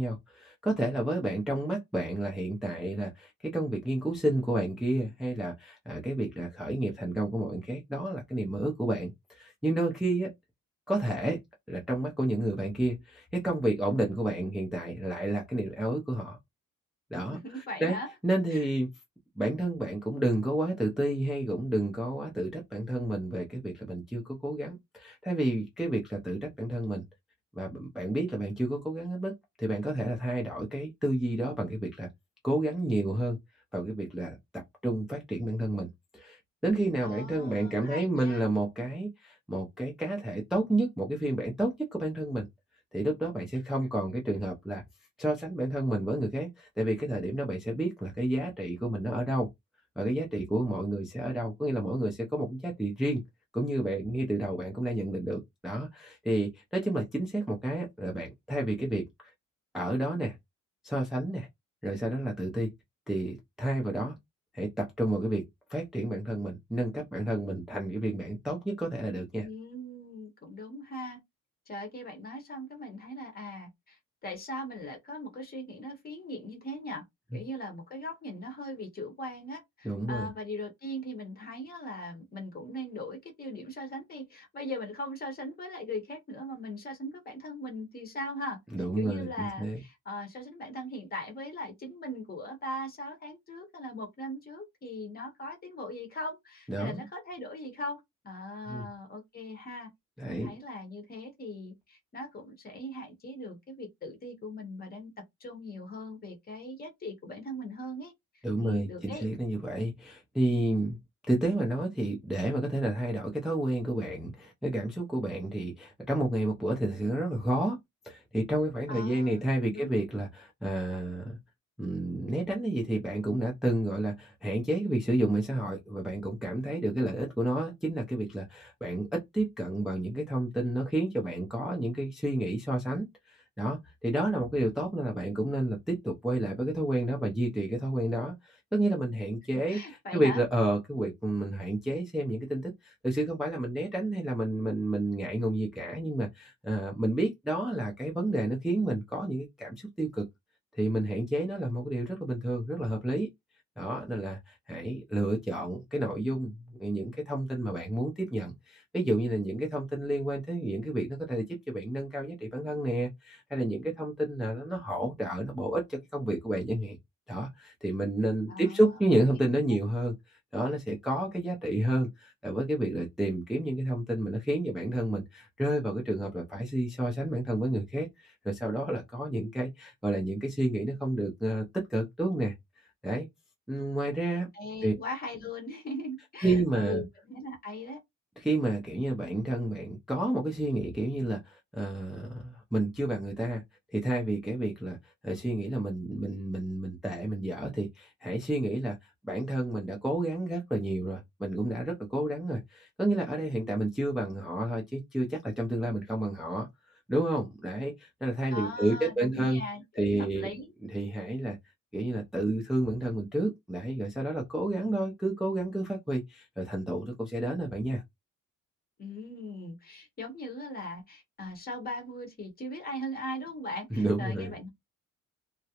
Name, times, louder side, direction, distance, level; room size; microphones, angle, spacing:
voice 1, 0.0-10.3 10.9-11.4 11.7-16.4 17.1-17.4 17.8-18.0 18.2-18.9 19.4-27.0 27.6-29.3 29.6-32.1 32.4-33.4 33.7-35.9 36.1-42.5 42.9-44.8 45.2-49.5 50.0-53.2 53.5-59.1 59.7-60.4 60.8-61.5 61.8-62.7 63.1-64.1 64.5-69.5 79.8-80.3 88.7-89.8 96.7-97.0 98.7-98.8 100.2-100.5 108.4-111.0 111.3-117.8 118.0-121.4 121.8-150.2 150.7-153.3 153.8-167.0 167.3-182.5 183.0-183.3 183.7-184.5 184.8-184.9 186.4-187.0 188.4-193.6 193.9-195.0 195.2-199.0 199.2-206.7 207.1-209.6 210.0-210.5 210.9-211.6 211.9-218.0 223.9-224.5, right 1 dB, ahead, 0.3 m, -30 dB
voice 2, 17.3-18.1 18.5-18.7 37.0-38.5 69.4-71.2 71.7-77.0 77.3-99.9 100.3-105.1 105.4-108.1 108.6-109.3 118.9-119.9 139.5-140.4 168.5-169.0 184.5-188.0 208.5-210.7 219.0-224.7, left 1 dB, 30° left, 0.7 m, -39 dB
2.3 x 2.0 x 2.7 m
cardioid pair, 160°, 31 cm